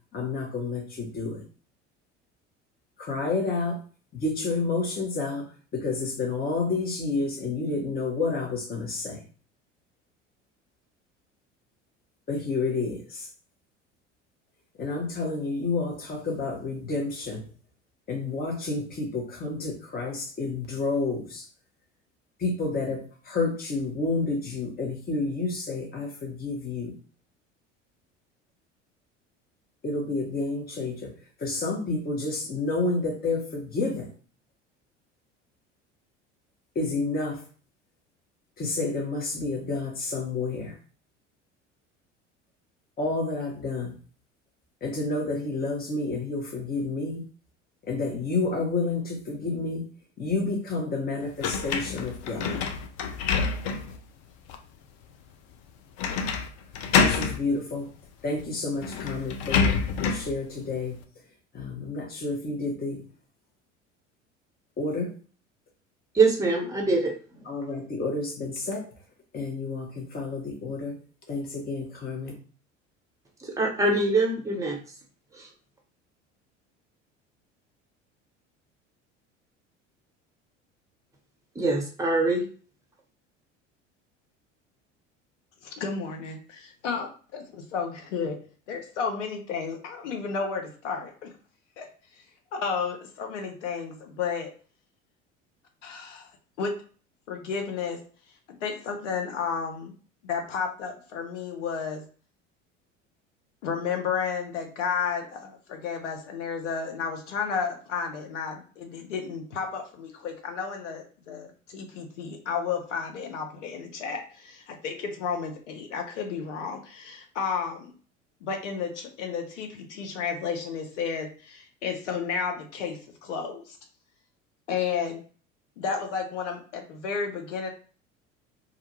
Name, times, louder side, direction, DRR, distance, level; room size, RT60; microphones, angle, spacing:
voice 1, 0.1-1.4 3.0-3.8 4.1-9.2 12.3-13.3 14.8-17.5 18.1-21.5 22.4-27.0 29.8-31.1 31.4-34.1 36.7-37.4 38.6-40.8 43.0-43.9 44.8-47.2 47.8-49.9 50.2-52.7 57.0-57.9 58.2-61.0 61.5-63.0 64.8-65.1 67.5-68.9 69.3-71.0 71.3-72.4, left 3 dB, 25° left, 1 dB, 0.9 m, -30 dB
Unlocking door, 51.4-54.0 54.5-54.6 56.0-56.5 56.7-57.4 58.4-58.5 58.8-60.3, left 5 dB, 45° left, 0.5 m, -26 dB
voice 2, 66.1-67.4 73.4-74.8 75.3-75.5 81.5-82.4, right 3 dB, 10° right, 0 dB, 0.9 m, -24 dB
voice 3, 85.6-88.4 88.7-91.3 91.8-91.9 92.5-94.5 95.8-96.3 96.6-96.7 97.3-98.0 98.5-99.9 100.2-102.0 103.6-117.9 118.4-123.8 124.7-125.2 125.8-127.7, left 6 dB, 70° left, 3 dB, 0.8 m, -32 dB
2.5 x 2.2 x 2.9 m, 0.40 s
figure-of-eight pair, 70°, 37 cm